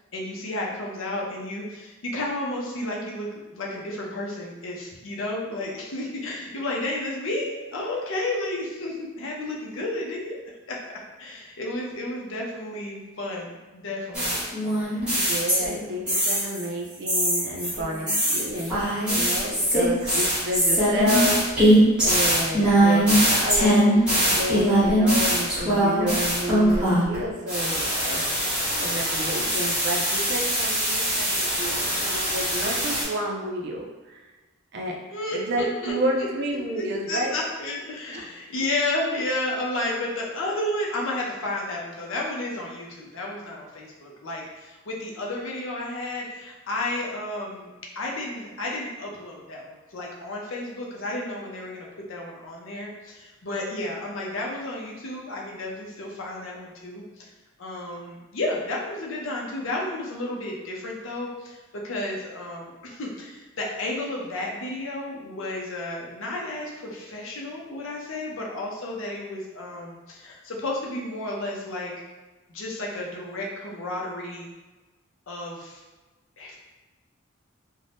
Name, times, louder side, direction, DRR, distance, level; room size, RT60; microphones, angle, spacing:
voice 1, 0.1-10.4 10.7-14.5 35.1-36.3 36.7-57.3 57.6-71.9 72.5-74.5 75.3-75.8 76.4-76.6, left 1 dB, 70° left, -2 dB, 0.6 m, -32 dB
sound 1, 14.1-16.6 17.1-27.2 27.5-33.0, equal, 5° right, 1.0 m, -22 dB
voice 2, 15.1-18.8 19.1-28.2 28.8-34.2 34.7-35.0 35.3-37.3 38.1-38.3, equal, 55° right, -1 dB, 0.4 m, -30 dB
2.6 x 2.1 x 3.3 m, 1.2 s
head